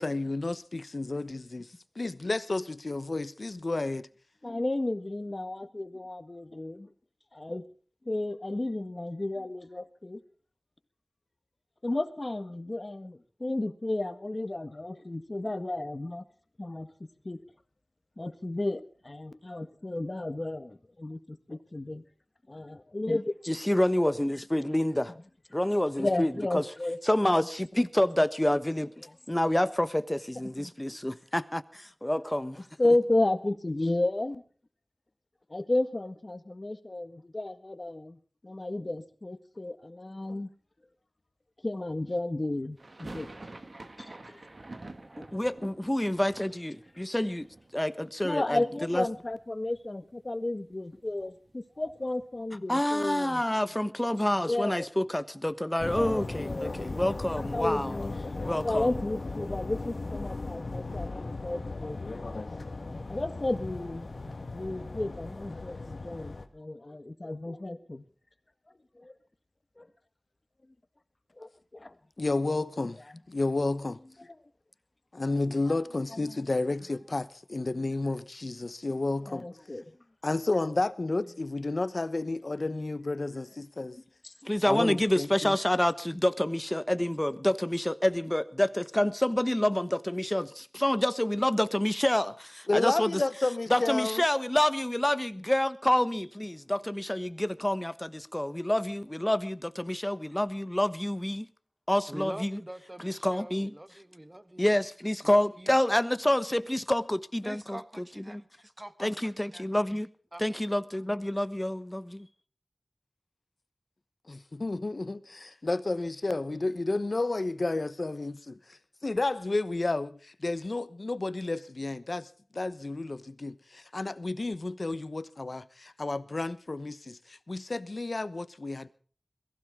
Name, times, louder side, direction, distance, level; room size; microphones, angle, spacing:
voice 1, 0.0-4.1 72.2-73.0 73.3-74.0 75.1-79.5 80.2-84.0 84.6-85.6 92.7-94.2 114.3-128.9, left 2 dB, 65° left, 1.0 m, -31 dB
voice 2, 4.4-6.9 7.3-7.6 8.1-10.2 11.8-16.2 16.6-16.9 17.3-17.4 18.2-22.0 22.5-23.3 26.0-27.0 32.8-34.4 35.5-38.2 38.4-40.5 41.6-42.8 43.1-43.3 44.0-44.4 45.0-45.1 48.2-53.4 54.4-54.9 55.9-56.8 57.4-62.0 63.1-64.1 64.5-68.0 69.0-69.1 69.8-69.9 71.4-72.0 79.3-79.8 84.2-84.3, left 2 dB, 50° left, 1.7 m, -32 dB
voice 3, 23.5-25.1 25.5-26.7 27.0-32.6 45.2-47.5 47.7-49.0 52.7-58.0 58.4-58.9 84.4-93.2 93.7-101.5 101.9-102.6 103.0-103.7 104.6-108.4 109.0-110.1 110.4-112.3, left 1 dB, 20° left, 1.2 m, -28 dB
sound 1, 42.8-48.7 49.0-49.8 50.1-50.2 50.5-52.6, right 2 dB, 65° right, 2.1 m, -48 dB
sound 2, 55.8-66.5, left 3 dB, 90° left, 1.6 m, -37 dB
voice 4, 102.1-104.8 105.2-105.8 107.4-109.7 110.3-110.6, right 1 dB, 25° right, 1.5 m, -44 dB
22.0 x 15.5 x 3.7 m
wide cardioid pair, 55°, 0 cm